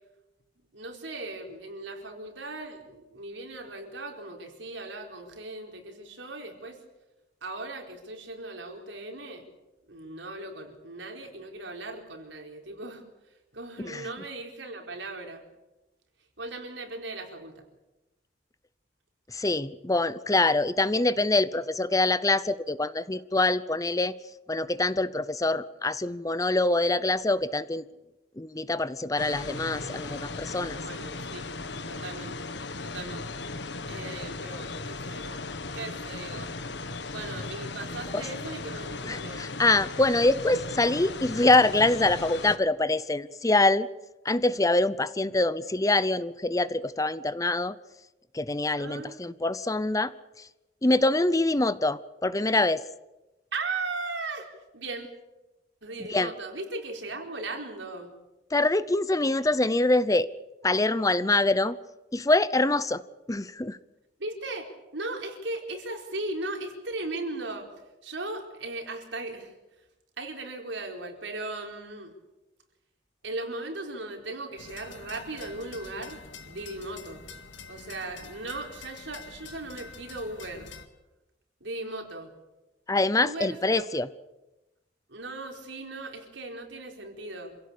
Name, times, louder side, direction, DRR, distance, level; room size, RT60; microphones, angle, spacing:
voice 1, 0.7-6.8 7.4-9.5 9.9-13.0 13.5-15.5 16.4-17.6 30.7-31.5 31.9-32.5 32.8-33.3 33.9-36.5 37.1-39.4 48.8-49.2 53.5-54.5 54.7-55.2 55.8-58.2 64.2-67.7 68.0-69.5 70.2-72.1 73.2-76.2 76.4-77.2 77.7-80.7 81.6-82.3 83.2-83.8 85.1-87.6, right 2 dB, 85° right, 3 dB, 4.5 m, -38 dB
voice 2, 19.3-24.1 24.5-27.8 28.4-30.8 38.1-38.2 39.0-43.9 44.2-47.8 48.3-50.1 50.8-52.8 56.1-56.3 58.5-60.3 60.6-61.8 62.1-63.0 63.3-63.8 82.9-84.1, left 2 dB, 20° left, 16 dB, 0.7 m, -25 dB
sound 1, 29.2-42.6, left 3 dB, 70° left, 1.4 m, -37 dB
sound 2, 74.6-80.9, left 4 dB, 90° left, 2.1 m, -46 dB
27.0 x 16.5 x 8.6 m, 1.0 s
head